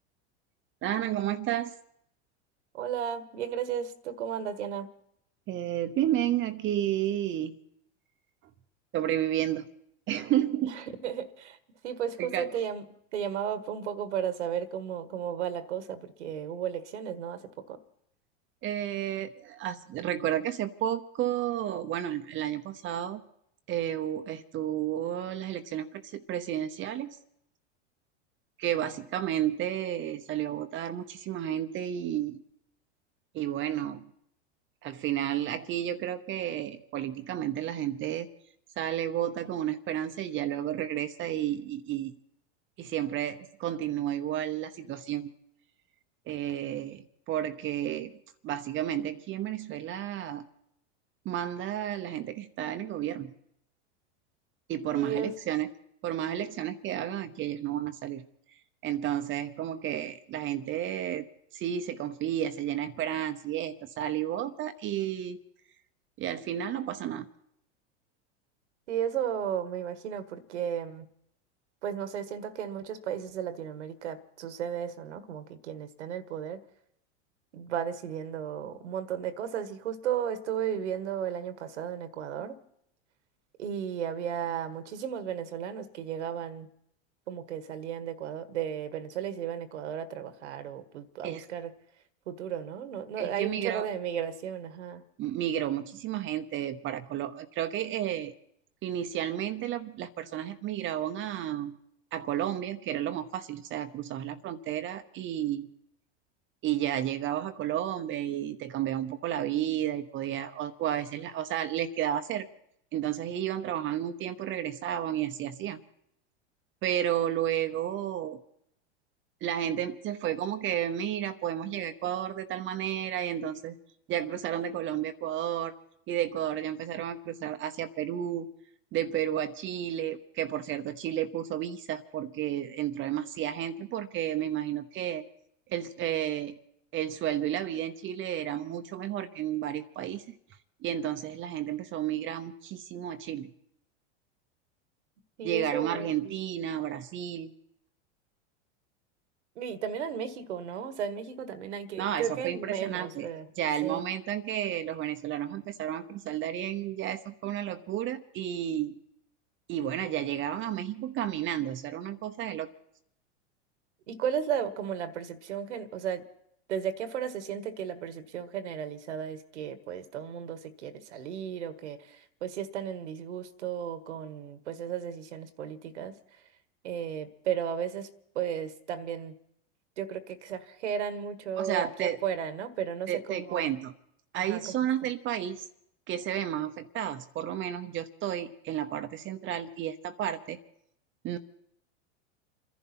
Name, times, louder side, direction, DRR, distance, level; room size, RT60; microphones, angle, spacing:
voice 1, 0.8-1.7 5.5-7.6 8.9-9.7 10.1-10.7 12.2-12.5 18.6-23.2 23.7-27.2 28.6-32.4 33.3-34.0 34.8-38.3 38.8-42.2 42.8-45.3 46.3-48.1 48.4-50.5 51.2-53.3 54.7-55.7 56.0-58.2 58.8-61.3 61.5-65.4 66.2-67.3 91.2-91.4 93.2-93.8 95.2-98.3 98.8-101.8 102.1-105.7 106.6-112.5 112.9-115.8 116.8-118.4 119.4-123.8 124.1-125.7 126.1-128.5 128.9-135.3 135.7-136.6 136.9-140.3 140.8-143.5 145.4-147.5 151.9-153.3 153.6-159.0 159.7-162.7 181.6-182.2 183.1-183.9 184.3-185.7 186.1-190.6 191.2-191.4, right 11 dB, 35° right, 9 dB, 0.8 m, -32 dB
voice 2, 2.7-4.9 10.6-11.6 11.8-12.8 13.1-17.8 54.9-55.3 68.9-71.1 71.8-76.6 77.5-82.6 83.6-86.7 87.3-91.7 92.3-95.0 145.4-146.3 149.5-153.5 153.8-154.0 164.1-166.2 166.7-176.4 176.8-178.1 178.3-179.4 180.0-183.7 184.3-184.7, right 8 dB, 80° right, 11 dB, 1.5 m, -34 dB
29.5 x 11.0 x 4.3 m, 0.73 s
hypercardioid pair, 115°, 34 cm